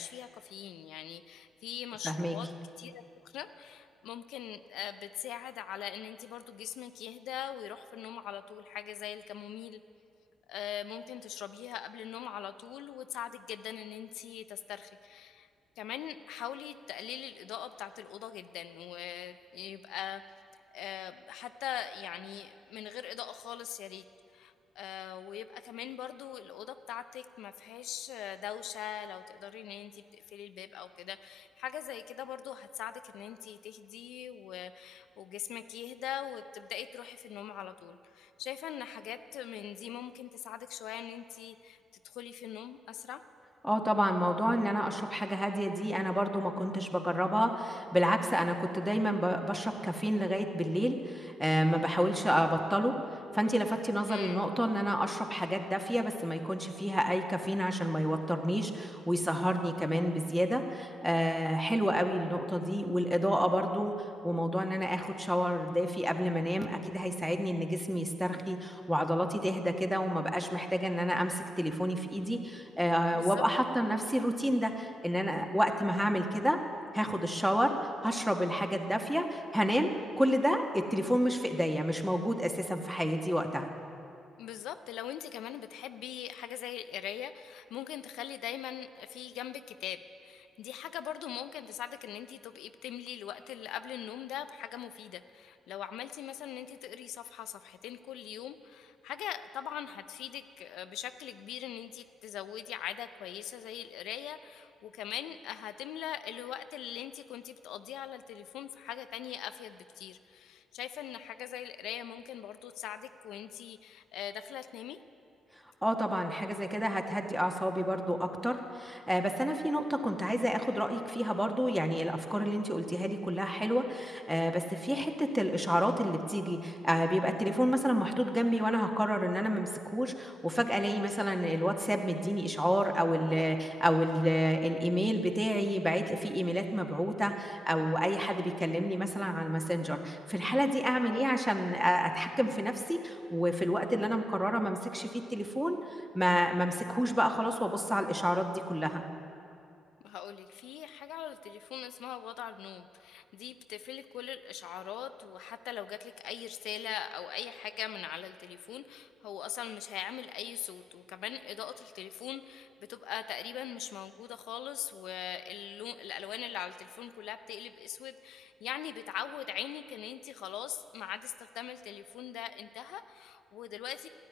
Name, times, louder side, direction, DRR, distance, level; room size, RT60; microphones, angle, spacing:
voice 1, 0.0-2.5 2.8-9.8 10.5-15.5 15.8-20.2 20.7-24.0 24.3-41.8 42.0-43.2 54.1-54.6 73.1-73.4 84.4-115.0 141.0-141.3 150.0-174.1, left 10 dB, 85° left, 11 dB, 0.5 m, -41 dB
voice 2, 2.0-2.4 43.6-52.9 53.3-76.6 76.9-77.7 78.0-83.7 115.8-145.8 146.1-149.0, equal, 5° right, 3 dB, 1.7 m, -30 dB
13.0 x 11.5 x 9.5 m, 2.5 s
cardioid pair, 90°, 0 cm